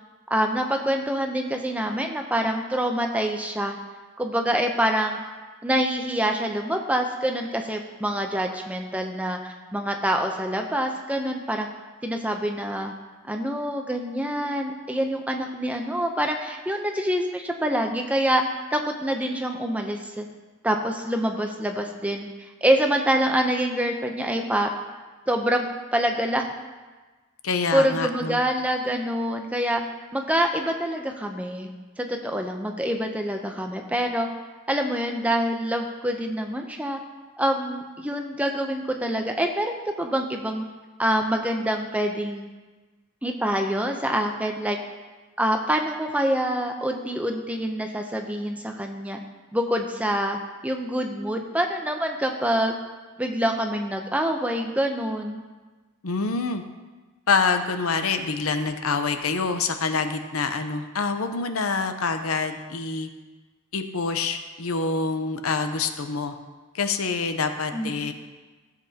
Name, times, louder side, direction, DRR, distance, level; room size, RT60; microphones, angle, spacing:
voice 1, 0.3-3.8 4.2-5.2 5.6-11.7 12.0-12.9 13.3-18.4 18.7-20.3 20.6-24.7 25.3-26.5 27.7-29.8 30.1-31.7 32.0-34.3 34.7-37.0 37.4-40.6 41.0-42.5 43.2-44.8 45.4-49.2 49.5-52.8 53.2-55.4 67.7-68.1, equal, 5° right, 3 dB, 0.6 m, -26 dB
voice 2, 27.4-28.4 56.0-56.6 57.3-63.1 63.7-66.3 66.7-68.1, left 4 dB, 80° left, 8 dB, 0.7 m, -26 dB
14.5 x 7.7 x 2.9 m, 1.3 s
head